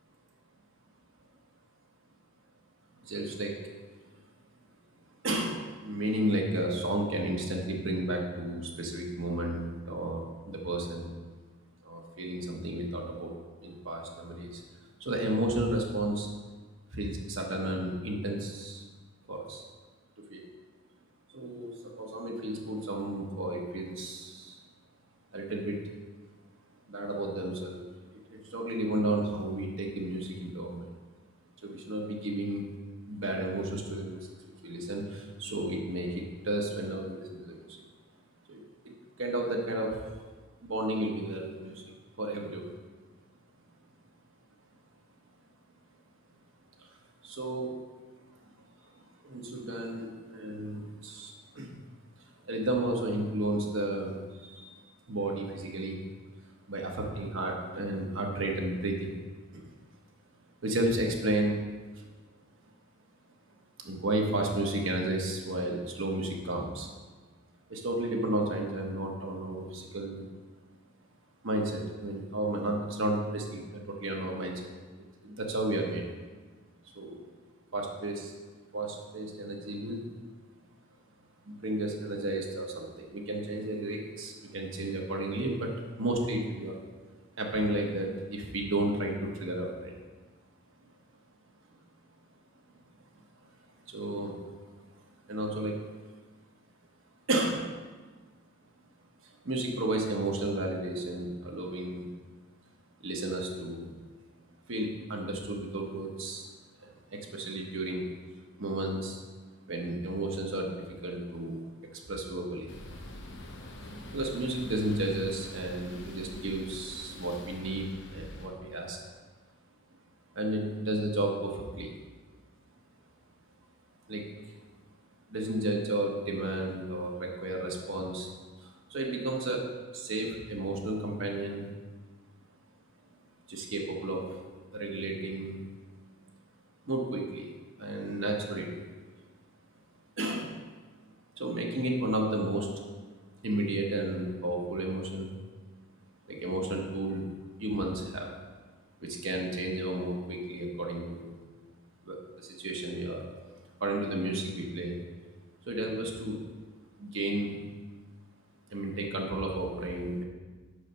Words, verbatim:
Just like meaning like a song can instantly bring back to specific moment or the person or feeling something we thought about in past memories. So the emotional response feels sudden and intense for us to feel. So so for some it feels good, some for it feels a little bit bad about themselves. It, it's totally depend on how we take the music into our mind. So we should not be giving bad emotions to the music which we listen. So it may hit us whenever we listen to the music. So it, it kind of that kind of bonding will be there with music for everyone. So in Sudan and rhythm also influence the body physically by affecting heart and heart rate and breathing, which helps explain why fast music energizes while slow music calms. It's totally depend on science and not on our physical mindset. I mean, our, not, it's not basically totally on our mindset. That's how we are made. So fast paced, fast paced energy will bring us energized or something. We can change the lyrics, we can change accordingly, but mostly it will happen like that if we don't try to trigger our brain. So and also like music provides emotional validation, allowing listeners to feel understood without words, especially during moments when emotions are difficult to express verbally. Because music doesn't judge us and it just gives what we need and what we ask, and it does the job perfectly. Like doesn't judge or demand or require response. So it becomes a safe emotional companion which is capable of regulating mood quickly and naturally. So making it one of the most immediate and powerful emotion, like emotional tool humans have, which can change our mood quickly according to the the situation we are, according to the music we play. So it helps us to gain, I mean, take control of our brain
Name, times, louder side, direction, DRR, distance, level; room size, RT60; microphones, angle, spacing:
voice 1, 3.0-3.6 5.2-11.1 11.8-13.3 13.6-14.6 15.0-16.3 16.9-18.8 19.3-19.6 20.2-20.4 21.3-24.6 25.3-25.8 26.9-27.9 28.3-30.9 31.6-32.6 33.1-34.3 34.6-37.8 38.5-40.1 40.6-42.8 46.8-46.9 47.2-47.7 48.8-51.8 52.4-54.8 55.1-56.0 56.7-59.1 59.5-59.6 60.6-61.6 62.0-62.1 63.8-66.9 67.7-70.3 71.4-74.7 75.2-76.0 76.9-77.3 77.7-78.3 78.7-80.0 81.4-85.7 86.0-86.8 87.4-90.0 93.8-94.4 95.3-95.8 97.3-97.7 99.4-102.1 103.0-103.9 104.7-106.5 106.8-108.1 108.6-109.2 109.7-111.6 111.9-112.7 114.1-119.0 120.3-122.0 124.1-124.6 125.3-128.3 128.6-131.7 133.5-134.4 134.7-135.6 136.8-137.5 137.8-138.8 140.2-140.6 141.4-142.8 143.4-145.3 146.3-147.3 147.6-148.3 149.0-151.3 152.0-153.3 153.8-155.0 155.7-156.4 157.0-157.6 158.7-160.2, right 1 dB, 70° right, 1 dB, 1.1 m, -33 dB
sound 1, 112.7-118.5, left 1 dB, 60° left, 0.9 m, -45 dB
6.2 x 4.9 x 5.5 m, 1.3 s
head